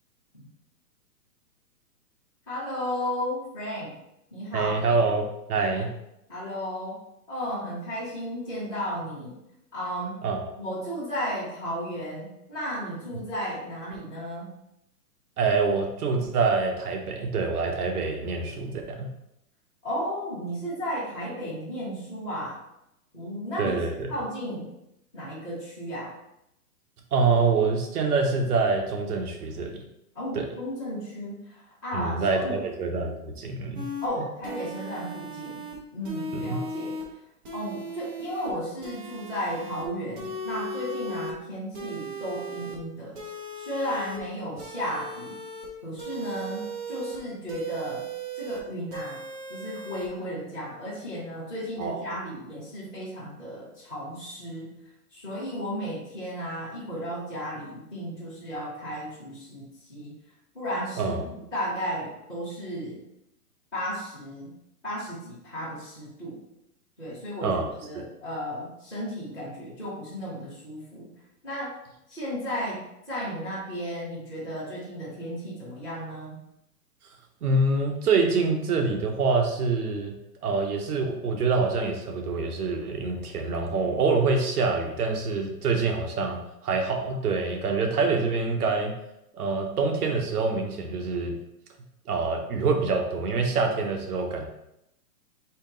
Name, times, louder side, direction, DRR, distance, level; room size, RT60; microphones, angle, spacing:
voice 1, 2.5-3.9 4.3-4.7 5.8-5.9 6.3-7.0 7.3-9.3 9.7-10.1 10.6-14.5 19.8-22.6 23.1-23.8 24.1-24.7 25.1-26.1 30.1-32.6 34.0-35.6 35.9-37.0 37.5-43.2 43.6-45.4 45.8-48.0 48.3-49.2 49.5-54.7 55.1-60.1 60.5-63.0 63.7-64.5 64.8-66.4 67.0-71.1 71.4-71.7 72.1-72.8 73.1-76.4, equal, ahead, -25 dB, 0.4 m, -34 dB
voice 2, 4.5-5.9 10.2-10.4 15.4-19.1 23.6-24.1 27.1-29.8 30.3-30.5 31.9-33.8 36.3-36.6 51.8-52.1 61.0-61.2 67.4-67.7 77.4-80.1 80.4-86.4 86.6-88.9 89.3-91.3 92.1-94.5, right 4 dB, 70° right, 3 dB, 1.1 m, -26 dB
sound 1, 33.8-34.1 34.4-35.8 36.0-37.0 37.4-38.5 38.8-39.9 40.2-41.3 41.7-42.8 43.2-44.2 44.6-45.7 46.0-47.2 47.5-48.6 48.9-50.1, right 1 dB, 35° right, 1.0 m, -37 dB
4.3 x 2.9 x 3.8 m, 0.83 s
hypercardioid pair, 155°, 47 cm